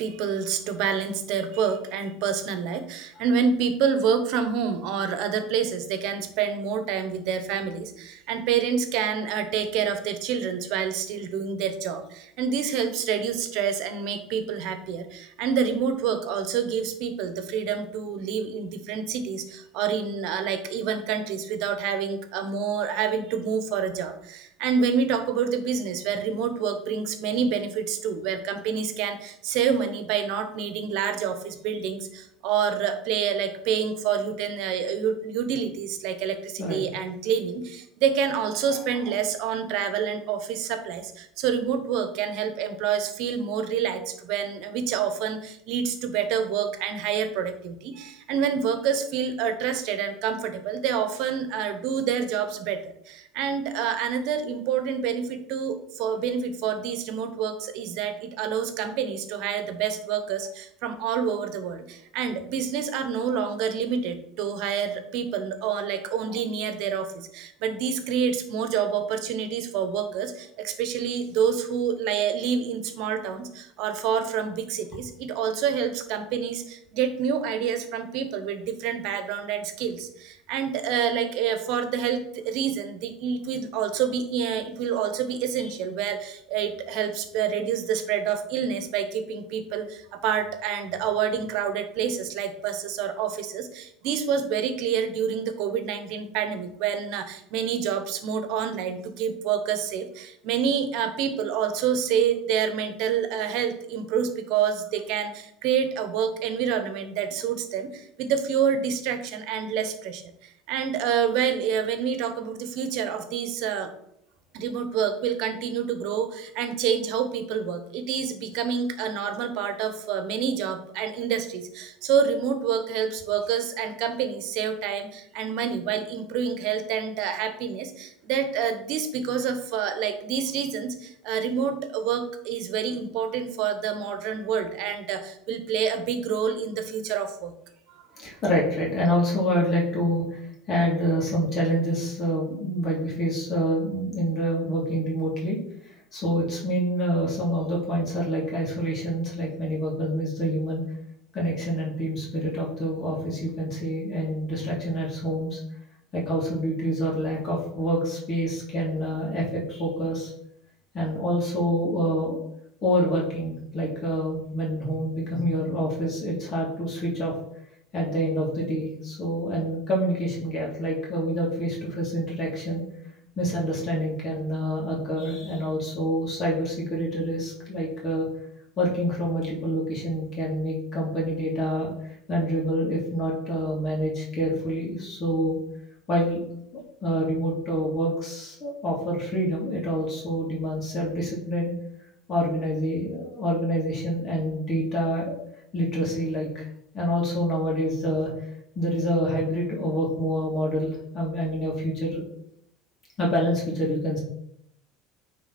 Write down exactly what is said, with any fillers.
people's to balance their work and personal life. And when people work from home or other places, they can spend more time with their families, and parents can uh, take care of their children while still doing their job. And this helps reduce stress and make people happier. And the remote work also gives people the freedom to live in different cities or in uh, like even countries without having a more having to move for a job. And when we talk about the business, where remote work brings many benefits too, where companies can save money by not needing large office buildings or uh, play like paying for uten- uh, ut- utilities like electricity Right. and cleaning. They can also spend less on travel and office supplies. So remote work can help employees feel more relaxed, when which often leads to better work and higher productivity. And when workers feel uh, trusted and comfortable, they often uh, do their jobs better. And uh, another important benefit to for benefit for these remote works is that it allows companies to hire the best workers from all over the world. And business are no longer limited to hire people or like only near their office, but this creates more job opportunities for workers, especially those who li- live in small towns or far from big cities. It also helps companies get new ideas from people with different background and skills. And uh, like uh, for the health reason, the, it will also be uh, it will also be essential, where it helps uh, reduce the spread of illness by keeping people apart and avoiding crowded places like buses or offices. This was very clear during the covid nineteen pandemic, when uh, many jobs moved online to keep workers safe. Many uh, people also say their mental uh, health improves because they can create a work environment that suits them, with the fewer distraction and less pressure. And uh, when, uh, when we talk about the future of these uh, remote work will continue to grow and change how people work. It is becoming a normal part of uh, many job and industries. So remote work helps workers and companies save time and money while improving health and uh, happiness. That uh, this because of uh, like these reasons, uh, remote work is very important for the modern world, and uh, will play a big role in the future of work. Right, right. And also, I'd like to add uh, some challenges uh, that we face uh, in the working remotely. So it's mean uh, some of the points are like isolations, like many workers miss the human connection and team spirit of the office, you can see, and distraction at homes, like household duties or lack of workspace can uh, affect focus, and also uh, overworking, like uh, when home become your office, it's hard to switch off at the end of the day. So, and communication gap, like uh, without face-to-face interaction, misunderstanding can uh, occur, and also cybersecurity risk, like uh, working from multiple location can make company data vulnerable if not uh, managed carefully. So while uh, remote uh, works offer freedom, it also demands self-discipline, organiza- organization, and data literacy. Like, and also nowadays uh, there is a hybrid work mo- model. Um, I mean, a future, a balance future, you can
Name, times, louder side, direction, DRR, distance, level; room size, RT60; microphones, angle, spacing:
voice 1, 0.0-110.3 110.7-113.9 114.5-137.5 137.9-138.0, right 7 dB, 70° right, 9 dB, 1.1 m, -27 dB
voice 2, 38.6-39.1 66.3-66.4 85.6-85.8 138.2-140.4 140.7-145.6 146.1-150.8 151.3-155.6 156.1-160.3 160.9-162.4 162.8-167.3 167.9-172.8 173.4-178.3 178.8-181.9 182.3-185.6 186.1-186.4 186.7-191.7 192.3-195.4 195.7-196.7 196.9-198.3 198.7-202.2 203.2-204.2, equal, 40° left, -3 dB, 2.9 m, -27 dB
9.2 x 4.1 x 4.3 m, 0.75 s
supercardioid pair, 100°, 0 cm